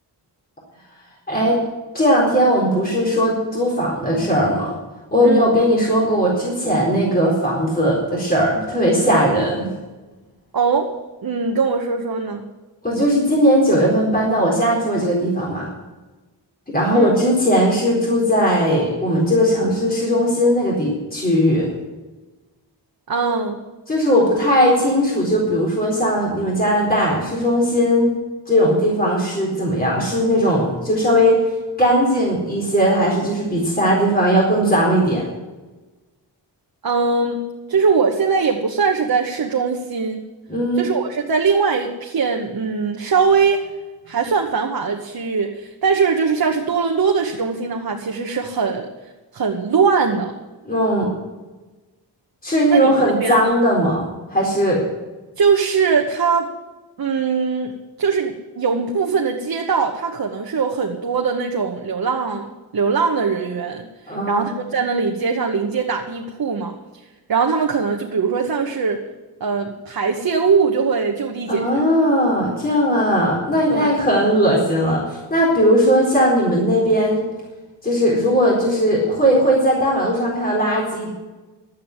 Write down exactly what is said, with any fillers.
哎，这两天我们不是说租房的事儿吗？我有没有跟你说过我之前那个房子的事儿，特别吓人。哦，嗯，跟我说说呢。我就是今年九月份搬到我现在住的这个地方嘛，然后我嗯之前是住在我们这个城市市中心那个地区域，嗯就是我不太清楚，就比如说像你们加拿大市中心这种地方是怎么样？是那种就稍微干净一些，还是就是比其他地方要更脏一点？嗯，就是我现在也不算是在市中心，就是我嗯。是在另外一片嗯稍微还算繁华的区域，但是就是像是多伦多的市中心的话，其实是很很乱的。嗯，是那那你们那种很边呢？脏的吗？还是就是它，嗯，就是有部分的街道，它可能是有很多的那种流浪流浪的人员，然后他们在那里街上临街打地铺嘛，然后他们可能就比如说像是呃排泄物就会就地解决。啊，这样啊，那那对，很恶心了。那比如说像你们那边，就是如果就是会会在大马路上看到垃圾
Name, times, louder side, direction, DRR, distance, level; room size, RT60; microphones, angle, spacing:
voice 1, 1.3-1.6 1.9-4.7 5.1-9.7 12.8-15.7 16.7-21.7 23.9-28.1 28.5-31.4 31.8-35.2 40.5-40.8 50.7-51.1 52.4-54.8 64.1-64.4 71.5-77.2 77.8-81.1, equal, 20° left, -4 dB, 4.2 m, -18 dB
voice 2, 10.5-10.9 11.2-12.5 16.9-17.1 23.1-23.6 36.8-40.2 40.8-43.7 44.1-48.9 49.3-50.4 52.7-52.9 53.2-53.5 55.4-56.5 57.0-66.8 67.3-69.0 69.4-71.8 73.7-74.0, right 5 dB, 55° right, 2 dB, 1.2 m, -21 dB
11.5 x 8.6 x 9.6 m, 1.2 s
wide cardioid pair, 135°, 44 cm